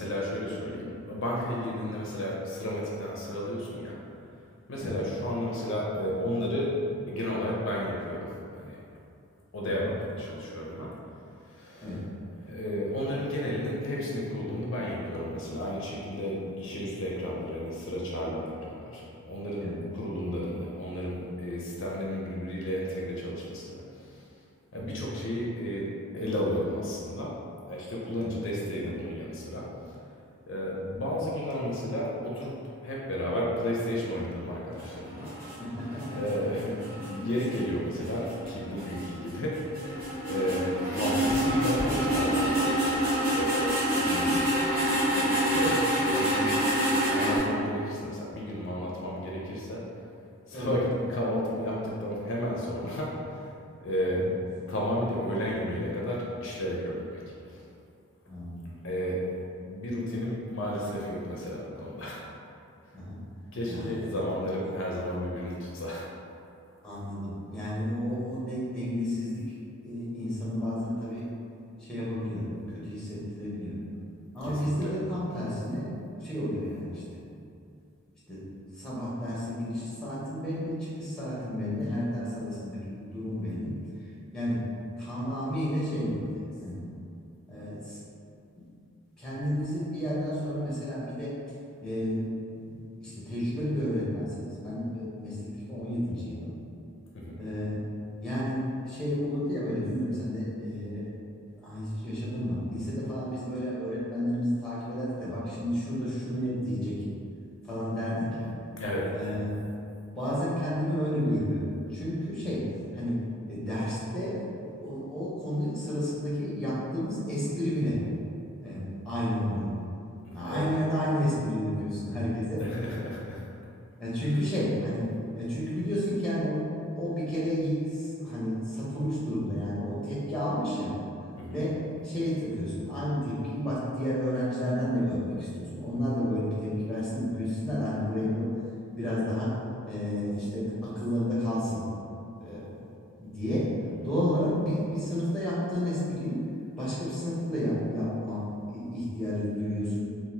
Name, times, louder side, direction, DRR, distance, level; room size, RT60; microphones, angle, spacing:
voice 1, 0.0-3.9 4.7-6.7 7.1-8.8 9.5-10.9 11.4-12.0 12.4-19.7 19.9-24.3 24.7-25.8 26.1-27.3 27.7-29.7 30.5-32.5 32.8-35.3 36.1-40.7 40.9-43.6 44.0-44.3 44.6-44.8 45.1-46.5 47.1-49.8 50.5-53.5 53.8-54.2 54.7-57.6 58.8-59.2 59.6-62.2 63.5-66.0 74.4-74.9 97.1-97.4 108.8-109.0 120.2-120.7 122.6-123.4 131.4-131.6 144.0-144.1, equal, 55° left, -4 dB, 0.5 m, -33 dB
sound 1, 34.7-47.4, equal, 40° right, 1.1 m, -27 dB
voice 2, 35.6-36.2 36.9-37.0 41.0-41.1 44.1-44.4 50.5-50.7 58.3-58.7 62.9-63.2 63.7-64.2 64.7-64.8 66.8-69.5 69.8-71.3 71.8-73.7 74.3-75.9 76.2-77.2 78.3-78.4 78.7-83.7 84.3-84.6 85.0-86.3 86.6-86.8 87.5-88.0 88.6-88.7 89.2-91.3 91.8-92.3 92.6-96.5 97.4-97.8 98.2-101.1 101.6-107.0 107.6-108.5 109.1-109.6 110.2-113.2 113.5-118.0 118.6-119.7 120.3-122.6 124.0-125.1 125.3-126.7 127.0-130.9 131.5-131.8 132.0-138.5 138.9-139.6 139.8-141.8 142.4-142.8 143.2-143.7 144.0-146.4 146.8-148.4 148.7-150.0, equal, 5° left, -9 dB, 0.8 m, -31 dB
3.9 x 2.5 x 2.7 m, 2.5 s
head